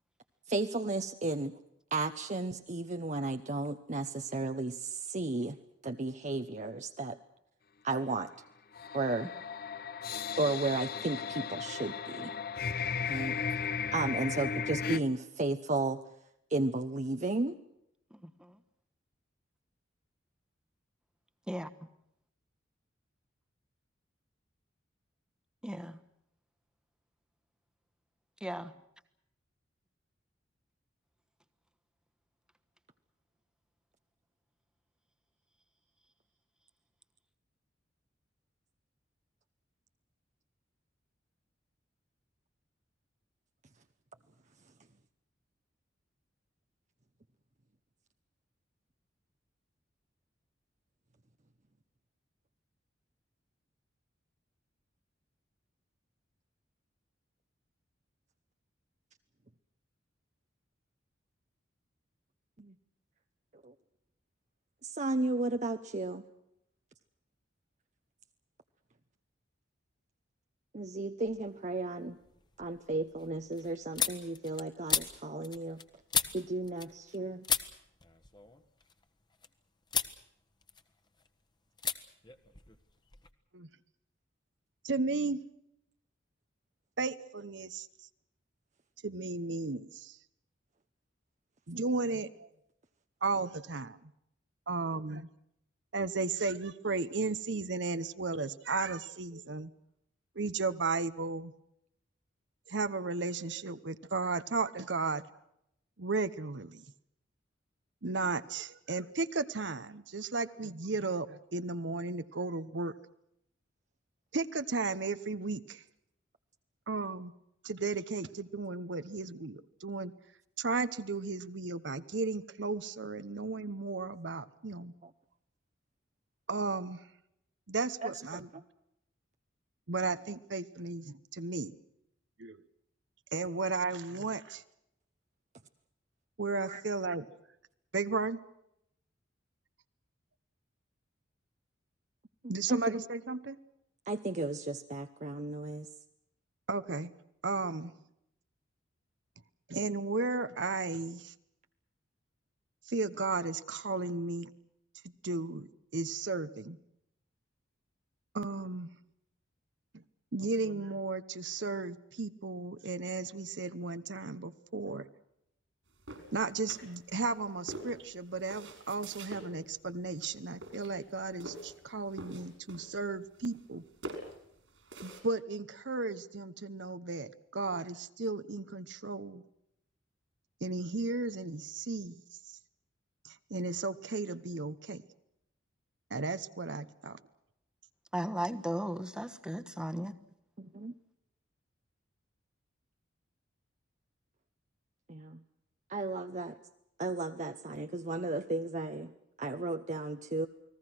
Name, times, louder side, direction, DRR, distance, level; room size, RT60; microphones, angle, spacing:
voice 1, 0.5-1.5 1.9-5.6 5.8-7.2 7.8-8.3 8.9-9.3 10.4-12.3 13.1-13.4 13.9-16.0 16.5-17.5 62.6-62.7 63.6-63.7 64.8-66.2 70.7-72.2 72.6-75.8 76.3-77.4 125.0-125.1 128.0-128.6 136.7-136.8 142.4-143.0 144.1-145.9 190.6-190.9 195.1-195.4 195.9-196.6 197.0-199.1 199.4-200.5, right 2 dB, 40° right, 7 dB, 0.8 m, -34 dB
sound 1, 8.7-15.0, left 6 dB, 50° left, 0.8 m, -35 dB
voice 2, 25.6-26.0 28.4-28.7 188.1-190.1, equal, 5° right, 9 dB, 1.2 m, -35 dB
sound 2, 71.2-71.7 72.1-77.2 77.4-79.5 79.9-80.2 80.5-81.3 81.8-82.0 82.2-83.3, left 6 dB, 25° left, 1.4 m, -36 dB
voice 3, 84.8-85.4 87.0-87.9 89.0-90.2 91.7-92.5 93.2-94.0 94.7-95.3 95.9-99.7 100.4-101.5 102.7-105.2 106.0-106.8 108.0-112.9 114.3-115.8 116.9-117.3 117.6-120.1 120.6-124.9 126.5-127.0 127.7-128.5 129.9-131.7 132.4-132.6 133.3-134.6 136.4-137.3 137.9-138.4 142.5-143.6 146.7-147.1 147.4-147.9 149.7-151.3 152.9-154.5 155.2-156.8 158.3-158.9 160.3-165.0 166.3-173.8 175.0-179.4 180.6-182.2 183.2-185.0 186.1-187.2, right 3 dB, 65° right, 12 dB, 1.0 m, -34 dB
sound 3, 166.0-167.3 167.7-169.5 170.1-170.4 170.6-171.8 172.1-173.0 173.3-173.8 174.0-175.2, right 1 dB, 85° right, 6.0 m, -45 dB
29.5 x 20.0 x 6.2 m, 0.79 s
head